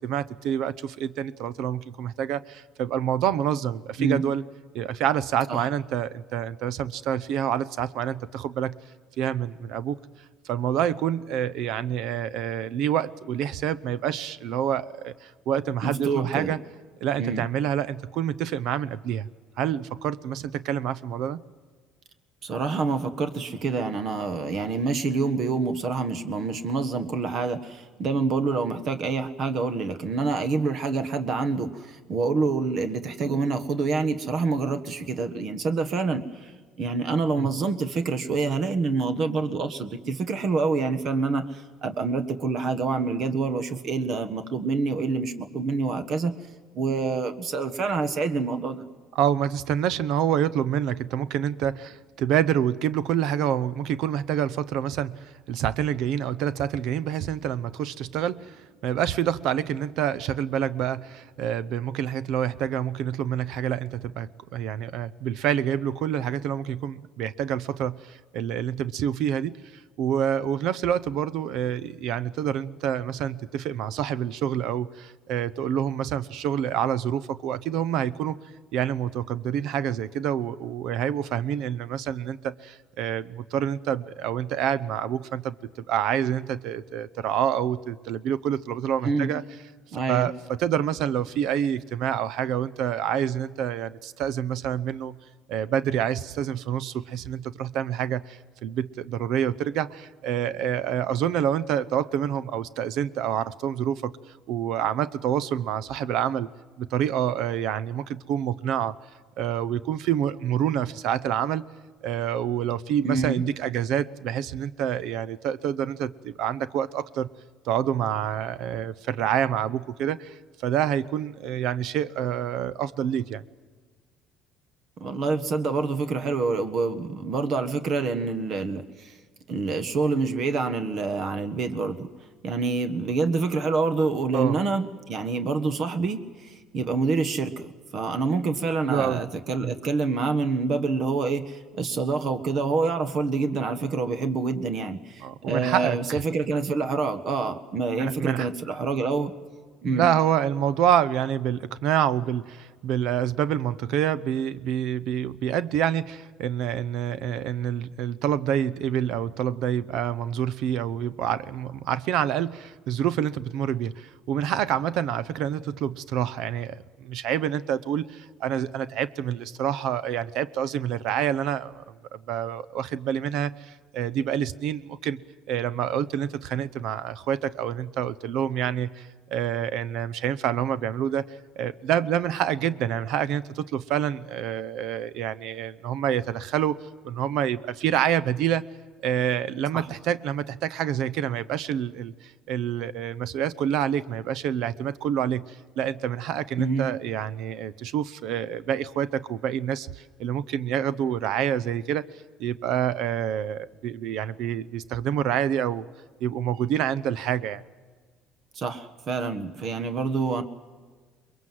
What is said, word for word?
اجتماع تبتدي بقى تشوف إيه تاني الطلبات اللي هو ممكن يكون محتاجها، فيبقى الموضوع منظَّم، يبقى في إمم. جدول، يبقى في عدد ساعات صح. معيّنة أنت أنت أنت مثلًا بتشتغل فيها وعدد ساعات معيّنة أنت بتاخد بالك فيها من من أبوك، فالموضوع يكون آآ يعني آآ آآ ليه وقت وليه حساب، ما يبقاش اللي هو آآ وقت ما حد يطلب مفتوح كده. حاجة لأ أنت إمم. تعملها، لأ أنت تكون متّفق معاه من قبليها. هل فكّرت مثلًا إن أنت تتكلّم معاه في الموضوع ده؟ بصراحة ما فكّرتش في كده، يعني أنا يعني ماشي اليوم بيومه بصراحة مش م مش منظّم كل حاجة، دايمًا باقول له لو محتاج أي حاجة قُل لي، لكن إن أنا أجيب له الحاجة لحد عنده وأقول له ال اللي تحتاجه منها خُده يعني، بصراحة ما جرّبتش في كده، يعني تصدّق فعلًا يعني أنا لو إمم. نظّمت الفكرة شوية هالاقي إن الموضوع برضه أبسط بكتير، فكرة حلوة أوي يعني فعلًا إن أنا أبقى مرتّب كل حاجة وأعمل جدول وأشوف إيه اللي مطلوب منّي وإيه اللي مش مطلوب منّي وهكذا، وبص فعلًا هيساعدني الموضوع ده. آه، وما تستناش إن هو يطلب منّك، أنت ممكن أنت تبادر وتجيب له كل حاجة هو ممكن يكون محتاجها لفترة مثلًا الساعتين الجايين أو التلات ساعات الجايين، بحيث إن أنت لمّا تخش تشتغل ما يبقاش في ضغط عليك إن أنت شاغل بالك بقى آآ ب ممكن الحاجات اللي هو يحتاجها، ممكن يطلب منّك حاجة، لأ أنت تبقى ك يعني آآ بالفعل جايب له كل الحاجات اللي هو ممكن يكون بيحتاجها الفترة ال اللي أنت بتسيبه فيها دي، و وفي نفس الوقت برضه آآ يعني تقدر إن أنت مثلًا تتّفق مع صاحب الشغل أو آآ تقول لهم مثلًا في الشغل على ظروفك، وأكيد هم هيكونوا يعني متقدّرين حاجة زي كده و وهيبقوا فاهمين إن مثلًا إن أنت آآ مضطر إن أنت ب أو أنت قاعد مع أبوك، فأنت بتبقى عايز إن أنت ت ت ترعاه أو ت تلبّي له كل الطلبات اللي هو محتاجها، إمم. ف أيوه. فتقدر مثلًا لو في أي اجتماع أو حاجة وأنت عايز إن أنت يعني تستأذن مثلًا منّه آآ بدري، عايز تستأذن في نُصّه بحيث إن أنت تروح تعمل حاجة في البيت ضرورية وترجع، آآ آآ أظن لو أنت طلبت منهم أو استأذنت أو عرّفتهم ظروفك وعملت تواصل مع صاحب العمل بطريقة آآ يعني ممكن تكون مقنعة آآ ويكون في م مرونة في ساعات العمل، آآ ولو في مثلًا إمم. يدّيك أجازات بحيث إن أنت يعني ت تقدر إن أنت تبقى عندك وقت أكتر تقعدوا مع آآ في الرعاية مع أبوك وكده، فده هيكون آآ يعني شيء آآ أفضل ليك يعني. والله تصدّق برضه فكرة حلوة، وب برضه على فكرة لإن ال ال ال الشغل مش بعيد عن ال عن البيت برضه، يعني بجد فكرة حلوة برضه، ولإن آه، أنا يعني برضه صاحبي يبقى مدير الشركة، فأنا ممكن فعلًا حلو أوي. أتكل إمم. أتكلم معاه من باب اللي هو إيه، الصداقة وكده، وهو يعرف والدي جدًا على فكرة وبيحبه جدًا يعني، آه، ومن آآ، بس هي حقك الفكرة كانت في الإحراج، آه، ما هي من الفكرة من ح كانت في الإحراج الأول. لأ، إمم. هو الموضوع يعني بالإقناع وبال بالأسباب المنطقية بي بي بي بيأدّي يعني إن إن آآ إن ال الطلب ده يتقبل أو الطلب ده يبقى منظور فيه أو يبقوا عار م عارفين على الأقل الظروف اللي أنت بتمُر بيها، ومن حقك عامةً على فكرة إن أنت تطلب استراحة، يعني مش عيب إن أنت تقول أنا ز أنا تعبت من الاستراحة يعني تعبت قصدي من الرعاية اللي أنا ب ب واخد بالي منها آآ دي بقى لي سنين، ممكن آآ لمّا قُلت إن أنت اتخانقت مع إخواتك أو إن أنت قُلت لهم يعني آآ إن مش هينفع اللي هُم بيعملوه ده، آآ ده ده من حقك جدًا، يعني من حقك إن أنت تطلب فعلًا آآ يعني إن هُم يتدخّلوا وإن هُم يبقى في رعاية بديلة آآ لمّا صح. تحتاج لمّا تحتاج حاجة زي كده، ما يبقاش ال ال ال المسؤوليات كلّها عليك، ما يبقاش الاعتماد كلّه عليك، لأ أنت من حقك إن أنت اهم. يعني تشوف آآ باقي إخواتك وباقي الناس اللي ممكن ياخدوا رعاية زي كده، يبقى آآ ب ب يعني بي بيستخدموا الرعاية دي أو يبقوا موجودين عند الحاجة يعني. صح فعلًا، فيعني برضه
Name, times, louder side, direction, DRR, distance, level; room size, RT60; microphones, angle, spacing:
voice 1, 0.0-4.4 4.7-8.8 9.2-10.0 10.4-16.6 17.0-19.3 19.6-21.4 37.4-37.5 49.1-78.4 78.7-89.4 90.1-95.2 95.5-104.1 104.5-106.5 106.8-109.0 109.4-111.6 112.0-117.3 117.6-123.4 134.3-134.6 138.9-139.3 139.6-139.7 145.2-146.2 148.0-148.5 149.8-175.2 175.5-186.8 187.0-188.6 189.0-202.1 202.4-205.9 206.2-207.6, right 10 dB, 70° right, 18 dB, 0.7 m, -27 dB
voice 2, 15.8-16.5 17.2-17.4 22.4-46.3 46.7-48.8 89.0-89.3 89.9-90.3 113.0-113.4 125.0-129.2 129.5-132.1 132.4-149.3 149.8-150.1 189.7-189.9 196.6-196.9 208.5-210.4, right 4 dB, 50° right, 10 dB, 1.5 m, -27 dB
22.5 x 21.5 x 7.7 m, 1.5 s
supercardioid pair, 95°, 0 cm